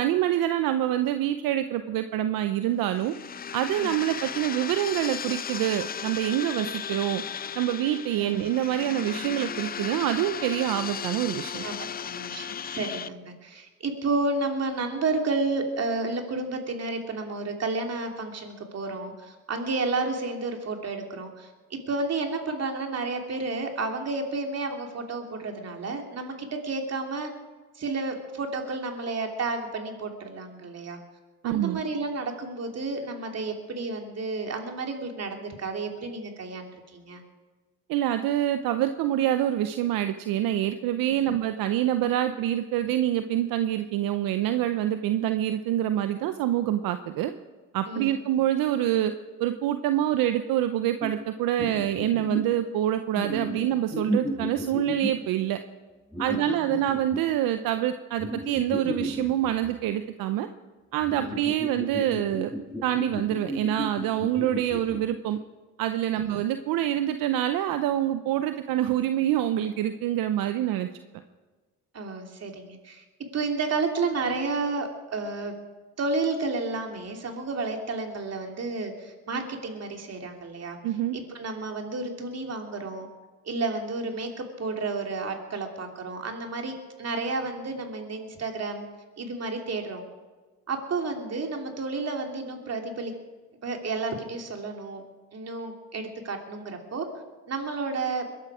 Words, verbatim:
தனி மனிதனா நம்ம வந்து வீட்ல எடுக்கிற புகைப்படமா இருந்தாலும், அது நம்மள பத்தின விவரங்கள குறிக்குது. நம்ம எங்க வசிக்கிறோம்? நம்ம வீட்டு எண் இந்த மாதிரியான விஷயங்கள குறிக்குது. அதுவும் பெரிய ஆபத்தான ஒரு விஷயம். ஆபத்தான விஷயம். சரிதாங்க. இப்போ நம்ம நண்பர்கள் அ இல்ல குடும்பத்தினர் இப்ப நம்ம ஒரு கல்யாண ஃபங்ஷனுக்கு போறோம். அங்க எல்லாரும் சேர்ந்து ஒரு ஃபோட்டோ எடுக்கிறோம். இப்ப வந்து என்ன பண்றாங்கன்னா, நெறைய பேரு அவங்க எப்பயுமே அவங்க ஃபோட்டோவ போடுறதுனால, நம்மகிட்ட கேட்காம சில ஃபோட்டோக்கள் நம்மளைய டேக் பண்ணி போட்டுர்றாங்க இல்லையா? அந்த ஆமா. மாரிலாம் நடக்கும்போது, நம்ம அத எப்படி வந்து அந்த மாரி உங்களுக்கு நடந்திருக்கா? அத எப்படி நீங்க கையாண்டுருக்கீங்க? இல்ல அது தவிர்க்க முடியாத ஒரு விஷயம் ஆயிடுச்சு. ஏன்னா ஏற்கனவே ம். நம்ம தனிநபரா இப்படி இருக்கிறதே நீங்க பின்தங்கி இருக்கீங்க. உங்க எண்ணங்கள் வந்து பின்தங்கி இருக்குங்கிற மாரி தான் சமூகம் பாக்குது. அப்படி ம். இருக்கும்பொழுது ஒரு ஒரு கூட்டமா ஒரு எடுத்த ஒரு புகைப்படத்த கூட என்ன வந்து போடக்கூடாது அப்படின்னு நம்ம சொல்றதுக்கான சூழ்நிலையே இப்ப இல்ல. அதனால அத ஆமாங்க. நான் வந்து தவிர் அத பத்தி எந்த ஒரு விஷயமும் மனதுக்கு எடுத்துக்காம, அது அப்படியே ம். வந்து தாண்டி வந்துருவேன். ஏன்னா, அது அவங்களுடைய ஒரு விருப்பம். அதுல நம்ம ம். வந்து கூட இருந்துட்டனால, அத அவங்க போடுறதுக்கான உரிமையும் அவங்களுக்கு இருக்குங்கிற மாதிரி நெனச்சுக்குவேன். ஓ! சரிங்க. இப்போ இந்த காலத்துல நெறையா அ தொழில்கள் எல்லாமே சமூக வலைத்தளங்கள்ல வந்து மார்க்கெட்டிங் மாரி செய்றாங்க இல்லையா? ம்ஹ்ம். இப்போ நம்ம வந்து ஒரு துணி வாங்குறோம், இல்ல வந்து ஒரு மேக்கப் போடுற ஒரு ஆட்கள பார்க்குறோம். அந்த மாரி நெறையா வந்து நம்ம இந்த Instagram இது மாரி தேடுறோம். அப்ப வந்து நம்ம தொழில வந்து இன்னும் பிரதிபலிப் ப எல்லார்கிட்டயும் சொல்லணும். இன்னும் எடுத்து காட்டணுங்கிறப்போ, நம்மளோட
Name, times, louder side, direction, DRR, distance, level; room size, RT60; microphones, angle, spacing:
voice 1, 0.0-3.1 3.5-7.2 7.6-11.6 31.4-31.8 37.9-47.3 47.7-49.1 49.4-55.6 56.2-60.5 60.9-62.5 62.8-65.4 65.8-70.9 80.8-81.2, right 12 dB, 75° right, 9 dB, 0.8 m, -26 dB
sound 1, 2.8-13.1, left 8 dB, 25° left, 0.4 m, -35 dB
voice 2, 11.6-27.3 27.7-31.0 31.4-37.2 41.1-41.3 47.9-48.2 56.3-56.8 61.2-61.4 66.1-66.4 71.9-73.0 73.3-75.5 76.0-80.8 81.1-83.1 83.4-88.9 89.2-90.0 90.7-93.1 93.6-95.0 95.3-97.1 97.5-98.2, right 3 dB, 45° right, 3 dB, 3.2 m, -31 dB
sound 2, 51.0-51.1 51.6-52.5 53.2-55.3 56.1-57.2 58.2-59.9 61.0-65.0, equal, ahead, 6.4 m, -33 dB
22.0 x 12.5 x 5.0 m, 1.3 s
supercardioid pair, 70°, 34 cm